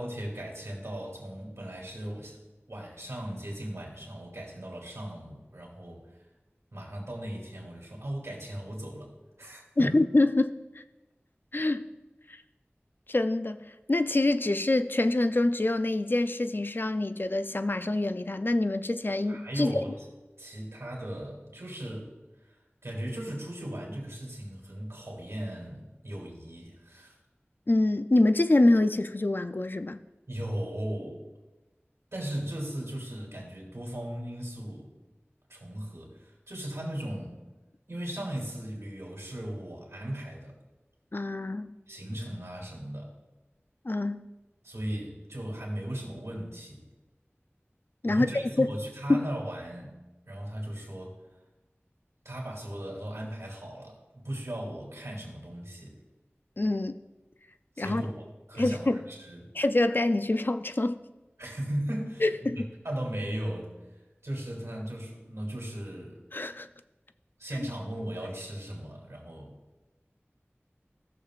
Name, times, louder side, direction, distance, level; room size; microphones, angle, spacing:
voice 1, 0.0-2.4 2.7-6.3 6.7-9.1 9.4-10.0 19.2-20.1 20.4-22.1 22.4-27.2 30.3-31.2 32.1-34.9 35.5-37.3 37.9-40.6 41.9-43.1 44.6-46.8 48.0-49.9 50.3-51.2 52.2-56.0 57.8-59.5 61.4-66.2 67.4-69.5, right 1 dB, 80° right, 2.4 m, -37 dB
voice 2, 9.8-10.8 11.5-11.9 13.1-19.7 27.7-30.0 41.1-41.7 43.8-44.3 48.0-48.3 48.6-48.7 49.1-49.3 56.6-57.0 57.8-58.0 58.6-59.0 59.6-61.0 62.2-62.7 66.3-66.7, left 2 dB, 50° left, 0.4 m, -25 dB
15.0 x 6.7 x 2.4 m
wide cardioid pair, 40°, 5 cm